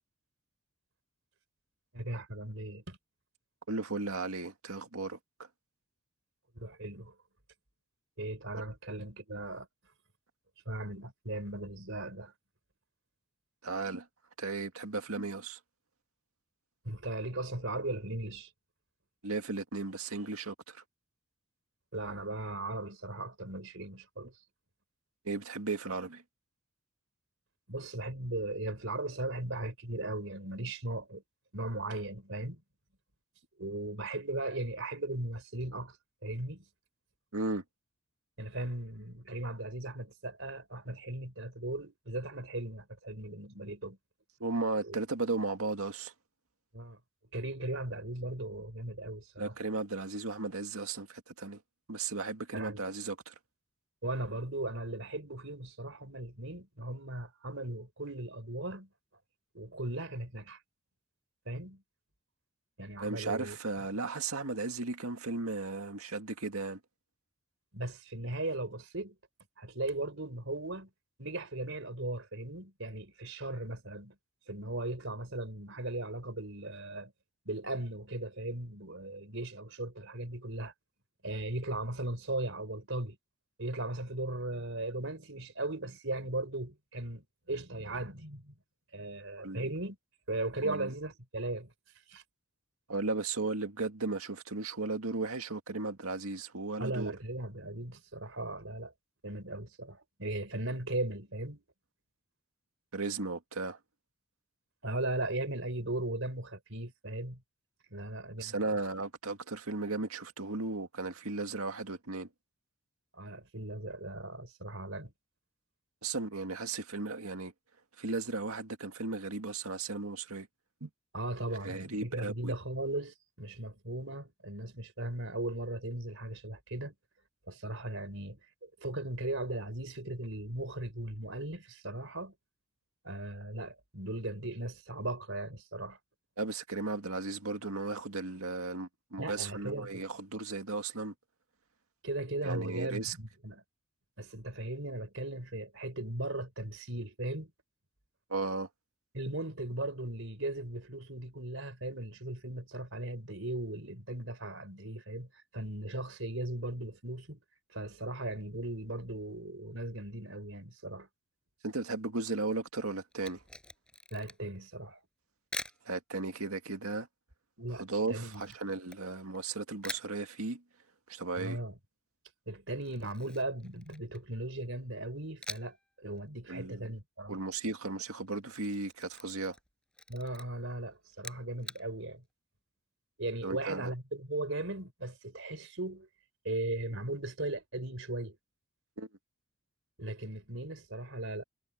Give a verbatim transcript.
يا جحا عامل ايه؟ كله فل عليه، انت اخبارك؟ كله حلو. ايه تعالى نتكلم كده شوية عن الأفلام بدل الزهق ده. تعالى. انت ايه بتحب افلام ايه اصلا؟ انت ليك أصلا في العربي ولا في الإنجليش؟ ليه في الاتنين بس انجليش اكتر. لا أنا بقى عربي الصراحة أكتر، ماليش في الإنجليش خالص. ايه بتحب ايه في العربي؟ بص بحب يعني في العربي الصراحة بحب حاجات كتير قوي، يعني ماليش نوع نوع معين فاهم. وبحب بقى يعني أحب بالممثلين أكتر فاهمني. امم يعني فاهم، كريم عبد العزيز، أحمد السقا، أحمد حلمي، التلاتة دول بالذات أحمد حلمي أحمد حلمي بالنسبة لي توب. هما التلاتة بدأوا مع بعض اصلا. آه. كريم كريم عبد العزيز برضه جامد قوي لا، الصراحة. كريم عبد العزيز واحمد عز اصلا في حتة تانية. بس بحب كريم عبد العزيز اكتر. وانا برضو انا اللي بحبه فيهم الصراحه هما الاثنين، ان هما عملوا كل الادوار وكلها كانت ناجحه فاهم. يعني انا مش عملوا، عارف، آه، لا حاسس احمد عز ليه كام فيلم آه، مش قد كده يعني. بس في النهايه لو بصيت هتلاقي برضو ان هو نجح في جميع الادوار فاهمني. يعني في الشر مثلا، في ان هو يطلع مثلا حاجه ليها علاقه بال بالامن وكده فاهم، جيش او شرطه الحاجات دي كلها. آه، يطلع مثلا صايع او بلطجي، يطلع مثلا في دور آه، رومانسي مش قوي بس يعني برضو كان قشطه يعدي. آه، ولا فاهمني. ف- وكريم عبد ولا العزيز نفس الكلام. ولا بس هو اللي بجد ما شفتلوش ولا دور وحش هو كريم عبد العزيز اه ولا لا لا، دور. كريم عبد العزيز الصراحة لا لا، جامد قوي الصراحة، يعني فنان كامل فاهم. كاريزما وبتاع. اه لا لا، يعمل أي دور ودمه خفيف فاهم. لا لا بس جامد قوي. انا اكتر اكتر فيلم جامد شفته له كان الفيل الازرق واحد واتنين. اه لا، الفيل الأزرق ده الصراحة عالمي. اصلا يعني حاسس الفيلم يعني الفيل الازرق واحد ده كان فيلم غريب اصلا على السينما المصريه. اه طبعا غريب فكرة جديدة قوي. خالص مش مفهومة، الناس مش فاهمة، أول مرة تنزل حاجة شبه كده. فالصراحة يعني فكك من كريم عبد العزيز، فكرة المخرج والمؤلف الصراحة آه لا دول جامدين، ناس عباقرة يعني الصراحة. لا بس كريم عبد العزيز برضو ان هو ياخد ال- المجازفه لا ان هو كده ياخد دور زي ده اصلا. كده كده هو يعني جامد. ريسك. أنا- بس انت فاهمني، انا بتكلم في حته بره التمثيل فاهم. اه. المنتج برضو اللي جازف بفلوسه دي كلها فاهم، اللي يشوف الفيلم اتصرف عليه قد ايه والانتاج دفع قد ايه فاهم. فان شخص يجازف برضو بفلوسه، فالصراحه يعني دول برضو ناس جامدين قوي يعني الصراحه. بس انت بتحب الجزء الاول اكتر ولا التاني؟ لا التاني الصراحه. لا التاني كده كده. لا اضاف التاني. عشان المؤثرات البصريه فيه مش طبيعيه. اه التاني معمول بقى ب- ب- بتكنولوجيا جامده قوي، فلا هو اديك في حته وال... تانيه الصراحه. والموسيقى الموسيقى برضو فيه كانت فظيعه. اه اه لا لا الصراحه جامد قوي يعني. يعني لو انت واحد على قد ما هو جامد بس تحسه آه، معمول بستايل قديم شويه. لكن اتنين الصراحه لا لا.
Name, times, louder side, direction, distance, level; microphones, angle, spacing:
voice 1, 1.9-3.0 6.6-7.1 8.2-9.7 10.7-12.3 16.8-18.5 21.9-24.3 27.7-31.2 31.5-32.6 33.6-36.0 36.2-36.6 38.4-44.0 44.8-45.0 46.7-47.0 47.3-49.6 52.5-52.8 54.0-58.9 59.5-60.6 61.5-61.8 62.8-63.6 67.7-69.2 69.6-70.9 71.2-74.2 74.5-77.1 77.5-80.7 81.2-83.2 83.6-88.5 88.9-90.0 90.3-91.7 92.1-92.2 96.8-98.9 99.2-101.6 104.8-107.4 107.9-108.8 113.1-115.1 121.1-126.9 127.5-132.3 133.0-136.0 139.2-140.0 142.0-143.6 144.2-147.5 149.1-157.4 157.7-161.1 164.1-165.0 167.6-168.4 171.4-171.7 172.5-177.4 180.1-182.2 183.2-186.1 186.4-188.4 190.0-191.4, right 2 dB, 65° right, 4.2 m, -37 dB
voice 2, 3.7-5.2 13.6-14.1 14.4-15.6 19.2-20.8 25.2-26.2 37.3-37.6 44.4-46.1 49.4-51.6 51.9-53.3 63.0-66.8 89.4-89.7 90.6-90.9 92.9-97.2 102.9-103.8 108.4-112.3 116.0-117.5 118.0-120.5 120.8-120.9 121.6-122.5 136.4-141.1 142.4-143.2 148.3-148.7 161.6-163.4 165.9-167.1 167.7-170.6 171.1-171.6 176.5-176.9 177.3-179.6 183.4-183.9 189.0-189.1, right 3 dB, 85° right, 2.1 m, -35 dB
Camera, 163.1-164.6 165.5-165.8 168.3-169.4 169.8-170.1 172.8-174.3 175.4-175.9 176.2-176.3 178.3-179.7 179.9-180.4 181.1-181.8, left 1 dB, 5° left, 6.0 m, -44 dB
head